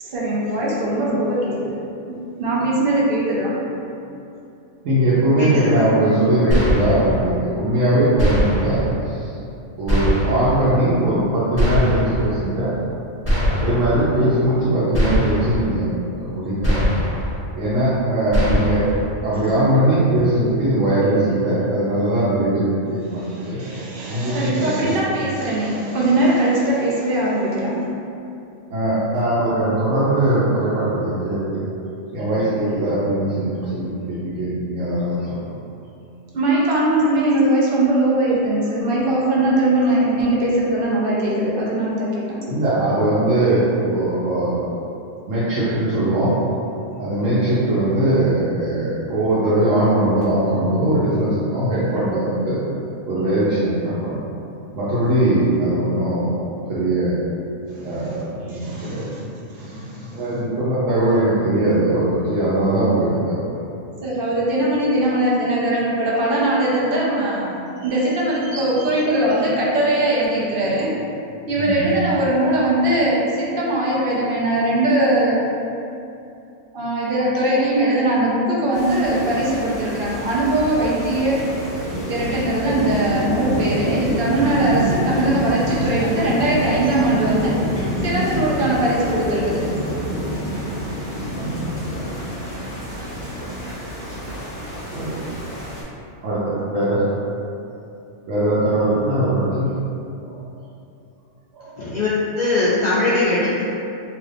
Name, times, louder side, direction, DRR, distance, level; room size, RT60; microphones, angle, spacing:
voice 1, 0.0-1.8 2.1-3.6 19.3-19.4 23.1-27.9 36.3-42.5 58.0-58.2 58.4-60.4 64.0-67.5 67.8-71.0 71.5-75.4 76.7-81.4 82.1-87.5 88.0-89.7, right 1 dB, 55° right, -6 dB, 0.7 m, -20 dB
voice 2, 4.8-9.3 9.8-12.7 13.5-15.9 16.2-16.8 17.5-18.8 19.2-23.6 24.1-25.2 28.7-31.6 32.1-35.4 42.5-44.6 45.3-46.3 47.0-52.6 53.1-54.2 54.7-57.2 57.8-59.1 60.1-63.5 71.6-72.0 91.3-91.6 91.9-92.2 94.9-95.3 96.2-97.0 98.3-99.7 100.2-100.4 101.5-101.7, right 1 dB, 85° right, -11 dB, 1.1 m, -20 dB
voice 3, 5.4-5.8 6.4-6.5 101.8-102.1 102.3-103.6, left 2 dB, 70° left, -9 dB, 0.4 m, -20 dB
sound 1, 6.5-7.2 8.2-8.9 9.9-10.6 11.5-12.2 13.2-13.9 14.9-15.6 16.6-17.3 18.3-19.0, left 1 dB, 10° left, 1.4 m, -21 dB
sound 2, 78.7-95.8, equal, 40° left, 1.2 m, -27 dB
3.0 x 2.4 x 3.3 m, 2.7 s
omnidirectional pair, 1.3 m